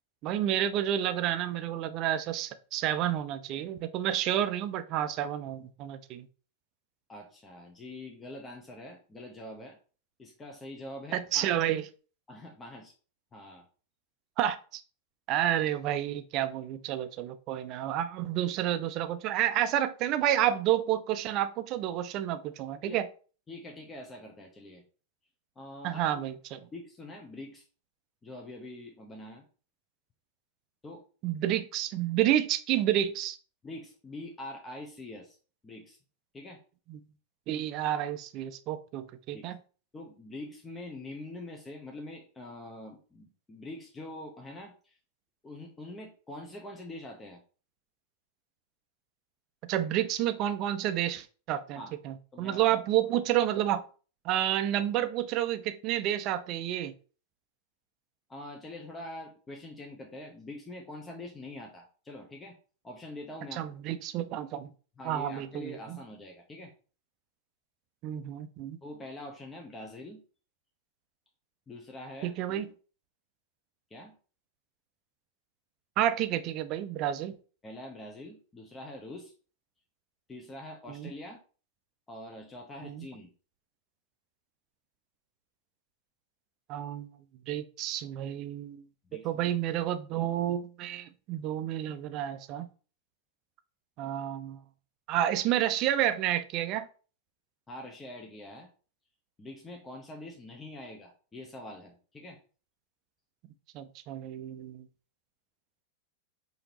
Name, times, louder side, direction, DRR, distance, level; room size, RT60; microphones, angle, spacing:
voice 1, 0.2-6.3 11.1-11.8 14.4-14.8 15.3-23.1 25.8-26.6 31.2-33.4 36.9-37.0 37.5-39.6 49.6-53.8 54.2-56.9 63.5-64.7 65.0-66.0 68.0-68.8 72.2-72.6 76.0-77.4 80.9-81.1 82.8-83.1 86.7-87.1 87.5-88.8 89.2-92.7 94.0-94.6 95.1-96.9 103.7-104.9, right 12 dB, 40° right, 11 dB, 0.4 m, -30 dB
voice 2, 7.1-9.8 10.2-11.5 12.3-12.9 13.3-13.6 22.8-23.0 23.5-24.8 25.6-26.3 26.7-27.7 28.2-29.4 30.8-31.0 33.6-35.4 35.6-36.0 36.3-36.6 39.3-39.5 39.9-45.0 45.4-47.4 51.8-51.9 52.3-52.6 58.3-62.6 62.8-63.6 65.0-66.7 68.8-70.2 71.7-72.7 73.9-74.2 77.6-79.3 80.3-81.4 82.1-83.3 89.1-89.5 90.8-90.9 97.7-98.7 99.4-102.4, left 1 dB, 15° left, 2 dB, 0.8 m, -44 dB
5.0 x 2.8 x 2.9 m, 0.38 s
figure-of-eight pair, 90°, 0 cm